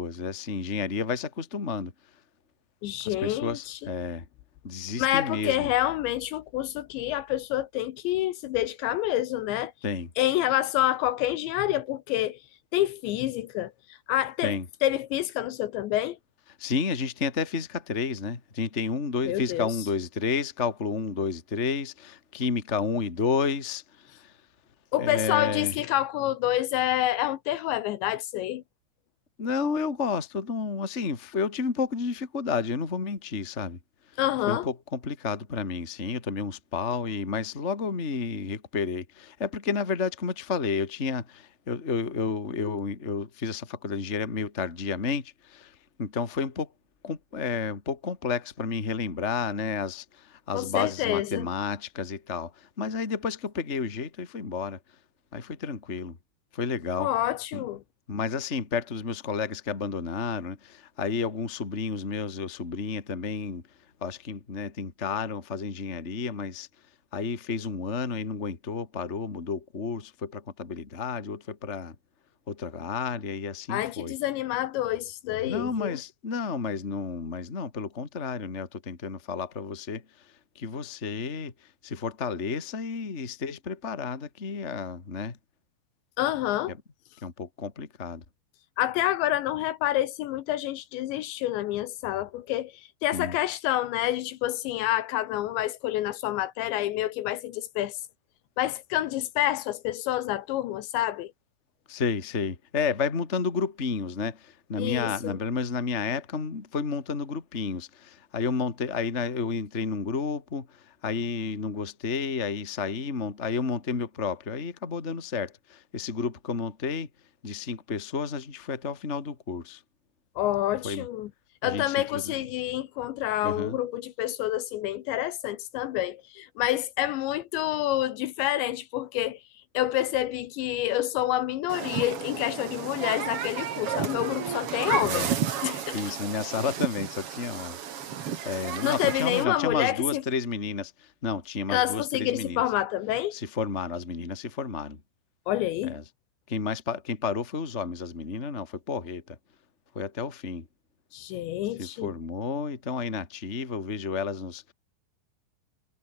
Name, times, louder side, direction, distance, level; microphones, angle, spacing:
voice 1, 0.0-1.9 3.0-4.3 4.6-5.7 9.8-10.1 14.4-14.7 16.6-24.3 25.0-25.7 29.4-33.8 34.5-46.7 47.0-54.8 55.3-56.2 56.5-57.1 57.5-57.7 58.1-63.6 64.0-66.7 67.1-71.9 72.5-74.1 75.4-81.5 81.8-85.4 86.7-86.8 87.2-88.2 93.1-93.3 101.9-117.1 117.4-119.8 120.8-121.1 121.6-122.4 123.4-123.8 135.0-135.3 135.9-137.8 138.4-142.6 143.3-145.0 145.8-146.0 146.5-149.4 149.9-150.7 151.8-154.7, left 5 dB, 25° left, 1.7 m, -31 dB
voice 2, 2.8-3.8 5.0-9.7 10.2-12.4 12.7-14.6 14.8-16.2 19.3-19.7 24.9-28.6 34.2-34.7 50.5-51.5 57.0-57.8 73.7-76.0 86.2-86.7 88.8-98.0 98.6-101.3 104.8-105.4 120.4-121.3 121.6-129.4 129.7-135.3 135.6-136.0 138.8-140.2 141.7-143.4 145.5-146.0 151.1-152.1, left 14 dB, 75° left, 3.2 m, -28 dB
Human group actions, 131.7-139.4, right 8 dB, 85° right, 1.3 m, -32 dB
omnidirectional pair, 5.5 m